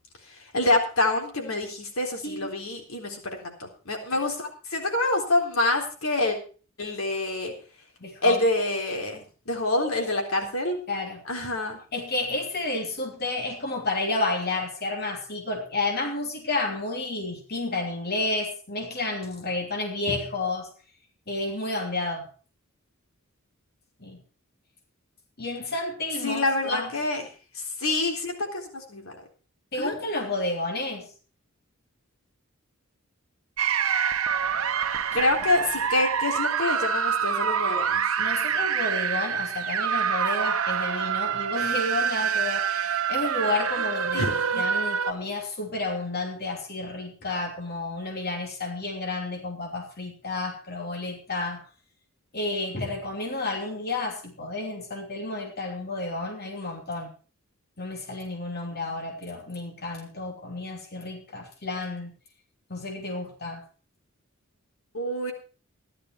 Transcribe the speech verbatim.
El de Uptown que me dijiste, eso sí, lo vi y me súper encantó. Me, me gustó, siento que me gustó más que el de, The el Hold. de The Hold, el de la cárcel. Claro. Ajá. Es que ese del subte es como para ir a bailar, se arma así, con además música muy distinta en inglés, mezclan reggaetones viejos, eh, es muy ondeado. Sí. Y en San Telmo, Sí, la verdad ¿tú- que sí, siento que eso no es mi vibe. ¿te gustan los bodegones? Creo que sí, que ¿qué es lo que le llaman ustedes a los bodegones? Nosotros bodegón, o sea, también los bodegas que es de vino, y bodegón nada que ver. Es un lugar como donde te dan comida súper abundante, así rica, como una milanesa bien grande con papas fritas, proboleta. Eh, te recomiendo de algún día, si podés, en San Telmo irte a algún bodegón, hay un montón. No me sale ningún nombre ahora, pero me encantó, comida así rica, flan, no sé qué te gusta. Uy,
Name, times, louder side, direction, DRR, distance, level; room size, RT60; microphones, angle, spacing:
voice 1, 0.3-6.4 6.8-7.5 8.2-10.8 11.3-11.8 26.2-27.2 27.5-29.1 29.8-29.9 35.1-38.0 44.1-44.8 64.9-65.3, left 2 dB, 80° left, 2 dB, 3.7 m, -27 dB
voice 2, 8.0-8.4 10.9-11.2 11.9-20.7 21.3-22.3 24.0-24.2 25.4-26.9 29.7-31.1 38.2-44.2 44.6-51.6 52.3-57.1 57.8-62.1 62.7-63.6, left 2 dB, 50° left, 1 dB, 3.1 m, -31 dB
sound 1, 33.6-45.1, right 7 dB, 85° right, 0.9 m, -26 dB
14.5 x 12.0 x 4.6 m, 0.38 s
head